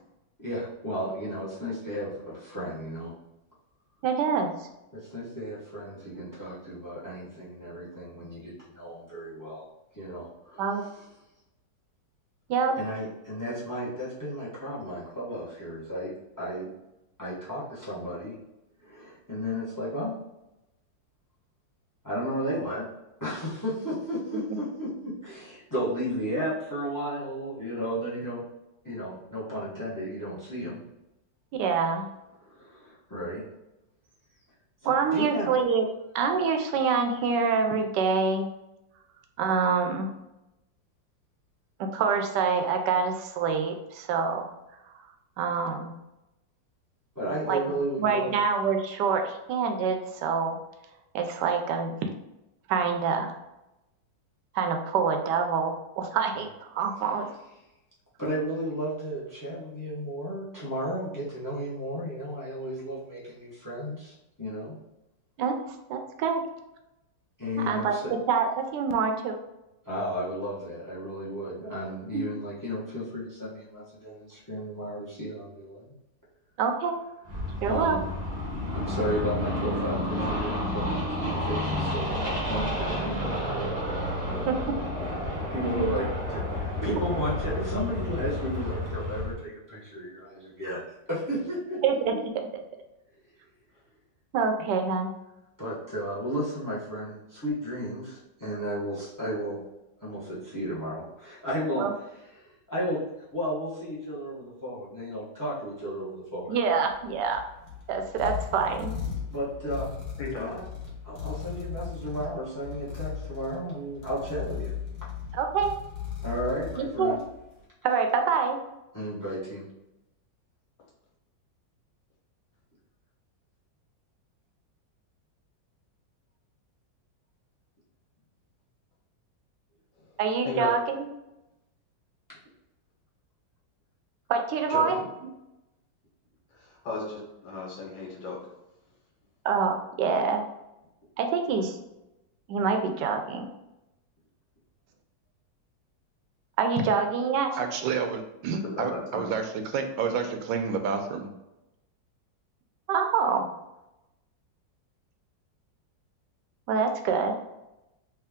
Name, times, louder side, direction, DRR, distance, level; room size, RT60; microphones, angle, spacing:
voice 1, 0.4-3.1 4.9-9.6 9.9-11.0 12.8-16.7 17.2-18.3 18.8-20.1 22.0-22.9 23.2-28.4 28.8-30.8 32.4-33.4 34.8-35.5 47.1-48.3 56.3-56.5 58.2-64.8 67.4-68.1 69.8-75.9 77.4-78.1 78.7-83.4 85.5-90.8 91.1-92.2 94.6-94.9 95.6-99.6 100.0-101.9 102.4-106.6 109.3-109.9 110.4-110.6 111.0-114.7 116.2-117.2 118.9-119.6, equal, 15° left, -6 dB, 0.7 m, -33 dB
voice 2, 4.0-4.5 10.6-10.8 12.5-12.7 31.5-32.1 34.9-35.8 36.1-38.5 39.4-40.1 41.8-44.5 45.4-45.9 47.5-50.6 51.1-52.0 52.7-53.4 54.5-57.3 65.4-66.4 67.7-68.0 68.3-69.4 72.1-72.2 76.6-76.9 77.6-78.0 84.4-84.8 85.7-85.9 86.8-87.0 91.8-92.1 94.3-95.1 101.8-101.9 106.5-107.4 107.9-108.9 115.3-115.7 116.8-117.2 117.8-118.6 130.2-131.1 134.3-135.0 139.4-140.4 141.2-141.8 142.5-143.5 146.6-147.5 152.9-153.5 156.7-157.4, right 5 dB, 75° right, 5 dB, 1.1 m, -26 dB
sound 1, 77.3-89.3, left 1 dB, 40° right, 0.6 m, -30 dB
sound 2, 106.9-117.5, left 7 dB, 45° left, 1.4 m, -37 dB
voice 3, 110.2-110.5 130.4-130.7 134.7-135.1 136.5-138.4 148.6-149.3, left 3 dB, 85° left, -2 dB, 1.8 m, -35 dB
voice 4, 147.5-151.3, right 6 dB, 90° right, 6 dB, 1.3 m, -29 dB
3.4 x 3.0 x 3.5 m, 0.92 s
omnidirectional pair, 2.0 m